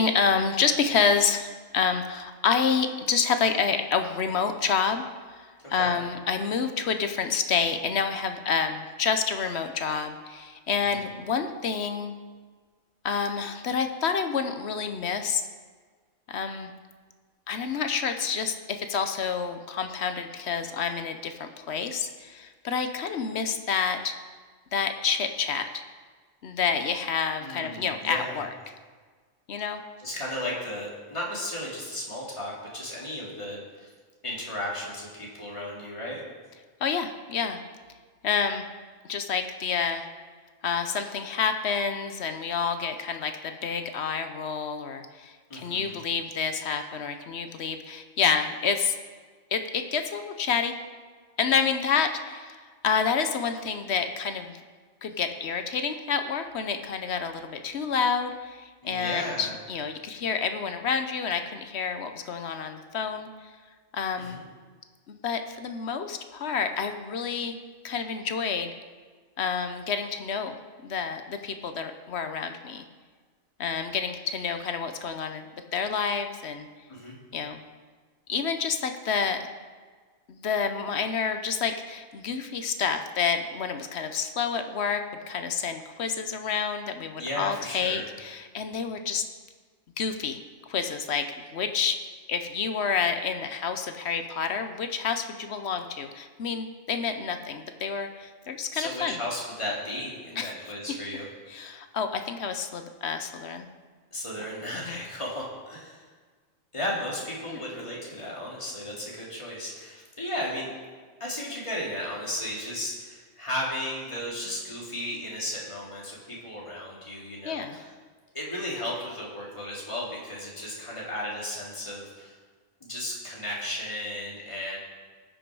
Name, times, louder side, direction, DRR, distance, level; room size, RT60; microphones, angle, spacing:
voice 1, 0.0-5.0 5.3-12.1 13.0-15.4 16.3-16.7 17.5-24.1 24.7-25.8 26.4-28.5 29.5-29.8 36.8-37.6 38.2-38.7 39.1-40.1 40.6-48.9 49.5-50.8 51.4-54.6 55.0-63.3 63.9-64.4 65.1-67.6 67.8-68.7 69.4-70.6 70.8-72.8 73.6-75.5 75.7-76.7 77.3-77.6 78.3-79.4 80.3-85.0 85.3-89.2 90.0-90.4 90.7-91.2 91.5-92.0 92.3-99.2 100.4-100.7 101.5-103.7 104.7-105.0 107.4-107.6 117.4-117.8, left 6 dB, 60° left, 8 dB, 0.9 m, -28 dB
voice 2, 5.6-6.0 10.9-11.0 27.4-28.5 30.0-33.9 34.2-36.2 45.5-46.0 58.8-59.6 64.1-64.4 76.9-77.2 87.2-88.1 98.7-101.3 104.1-106.1 106.7-110.7 111.2-117.9 118.3-122.4 122.8-124.8, left 1 dB, 20° left, -4 dB, 2.2 m, -35 dB
17.5 x 6.1 x 4.7 m, 1.5 s
omnidirectional pair, 1.4 m